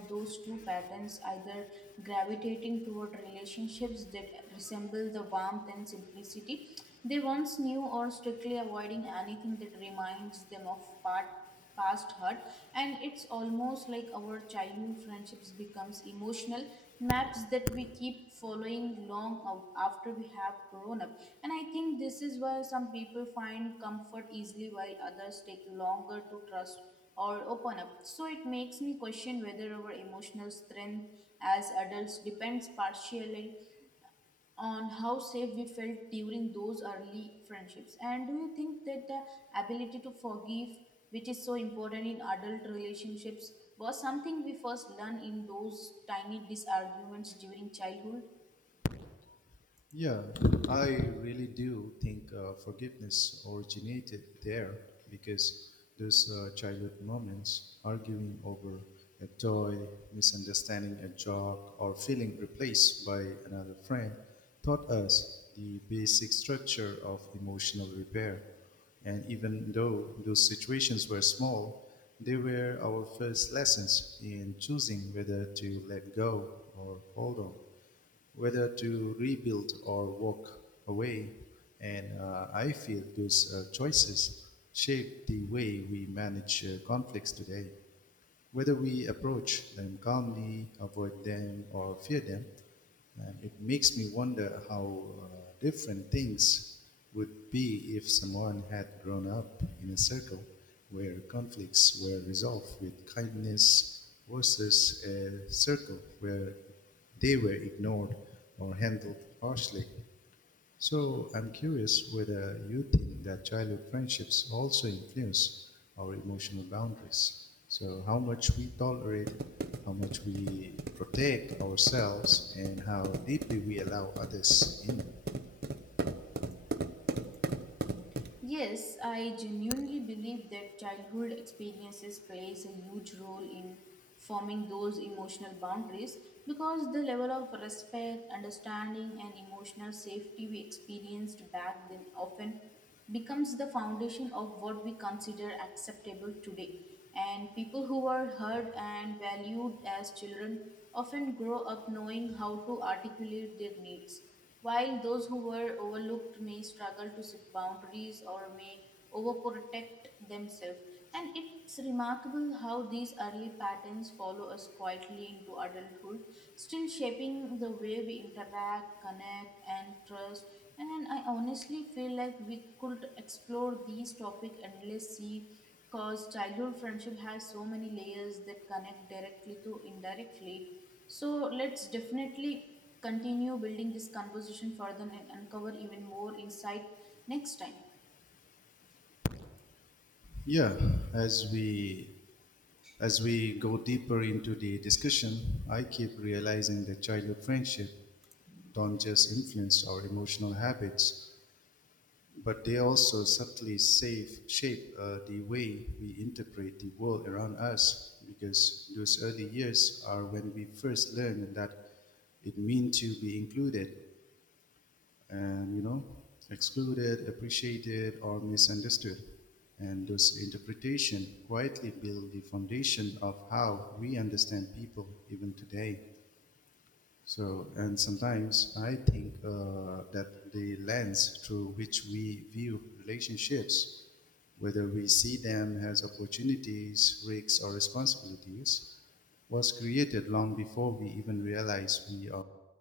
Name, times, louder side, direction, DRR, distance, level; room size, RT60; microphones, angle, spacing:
voice 1, 0.0-11.3 11.8-26.8 27.2-31.1 31.4-33.5 34.6-40.7 41.1-43.5 43.8-48.3 128.4-133.8 134.2-136.2 136.5-142.5 143.1-146.8 147.1-150.6 150.9-154.2 154.6-158.8 159.1-160.8 161.1-170.4 170.8-175.4 175.9-180.7 181.1-182.6 183.0-186.9 187.3-187.8 192.8-193.0 198.5-198.7, equal, 5° right, 3 dB, 2.4 m, -39 dB
voice 2, 49.9-54.8 55.3-55.5 56.0-58.8 59.4-64.1 64.6-65.2 65.6-68.4 69.0-71.7 72.2-76.4 76.8-77.5 78.4-80.3 80.9-81.3 81.8-84.3 84.7-87.0 87.4-87.7 88.5-92.4 93.2-96.6 97.1-97.3 97.5-100.4 100.9-102.9 103.2-103.8 104.3-106.5 107.2-108.1 108.6-109.1 109.4-109.8 110.8-115.5 116.0-117.3 117.7-119.3 119.9-120.8 121.1-125.0 190.5-192.1 193.0-197.9 198.7-201.1 202.5-208.0 208.3-211.7 212.6-213.9 215.3-216.0 216.5-219.1 219.8-226.0 227.3-230.3 230.5-232.8 233.0-233.9 234.6-238.8 239.5-242.4, left 5 dB, 50° left, 11 dB, 1.1 m, -33 dB
sound 1, 118.7-128.5, right 2 dB, 60° right, 1.0 m, -38 dB
29.0 x 14.0 x 8.0 m, 1.1 s
head